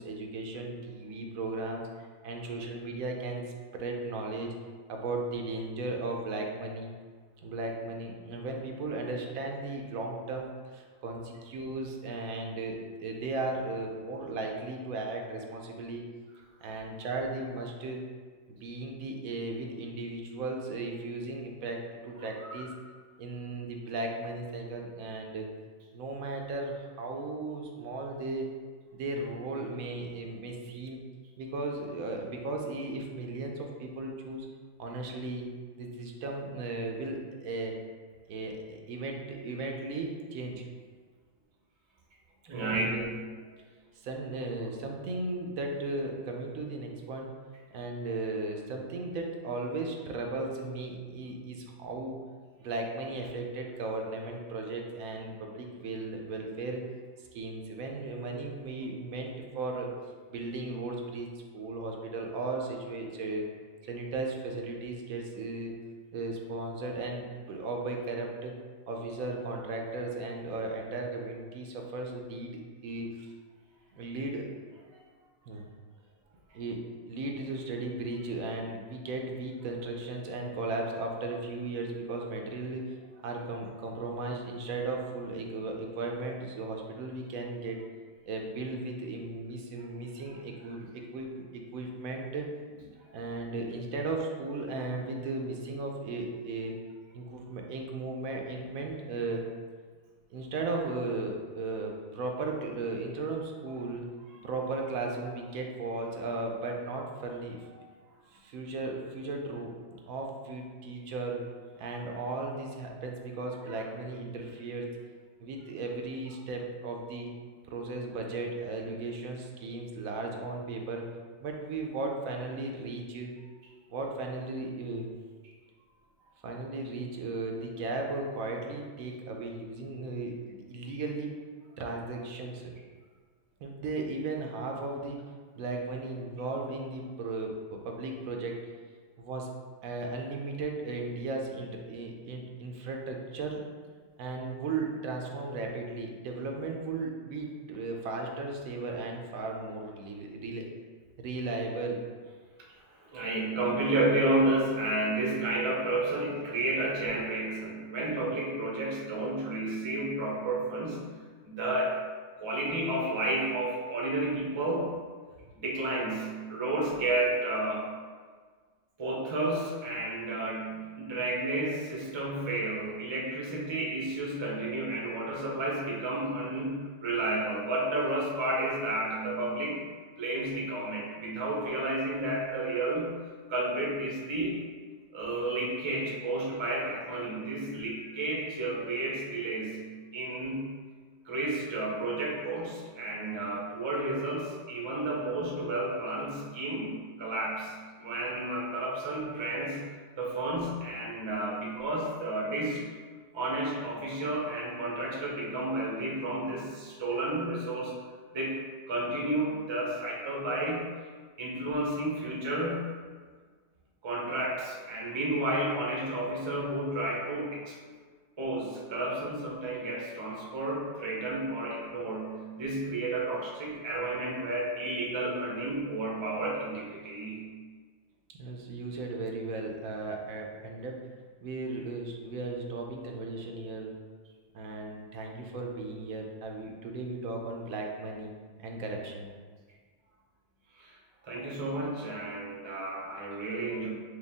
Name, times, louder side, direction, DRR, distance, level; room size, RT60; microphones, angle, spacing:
voice 1, 0.0-1.8 2.2-3.4 3.7-4.5 4.9-6.9 7.4-16.0 16.6-18.0 18.5-22.7 23.2-25.5 25.9-28.5 28.9-31.0 31.4-34.5 34.8-35.5 35.8-37.7 38.3-40.7 42.5-43.1 44.0-47.3 47.7-52.2 52.6-56.8 57.3-59.9 60.3-61.3 61.5-63.5 63.9-65.7 66.1-68.5 68.9-73.3 73.9-74.5 75.5-75.6 76.5-76.8 77.1-82.8 83.2-87.8 88.3-91.4 91.7-92.5 93.1-96.8 97.1-99.5 100.3-104.1 104.4-107.6 108.3-111.4 111.8-114.9 115.4-117.3 117.7-121.0 121.4-123.3 123.9-125.1 126.4-131.3 131.8-132.7 133.6-135.2 135.5-138.5 139.2-139.5 139.8-143.6 144.2-150.7 151.2-152.0 228.4-231.0 231.4-233.9 234.5-238.3 238.6-239.3, right 2 dB, 85° right, 1 dB, 1.0 m, -36 dB
voice 2, 22.2-22.7 42.5-43.1 74.9-75.0 93.0-93.2 104.3-104.4 113.7-113.8 153.1-161.1 161.4-162.0 162.4-164.9 165.6-167.9 169.0-179.8 180.2-183.1 183.5-184.6 185.1-190.7 191.2-199.9 200.2-202.8 203.3-208.0 208.3-208.6 208.9-210.8 211.4-212.8 214.0-217.8 218.4-227.5 240.7-240.9 241.2-243.9, right 2 dB, 30° right, -3 dB, 0.5 m, -31 dB
4.8 x 2.3 x 3.5 m, 1.5 s
omnidirectional pair, 1.4 m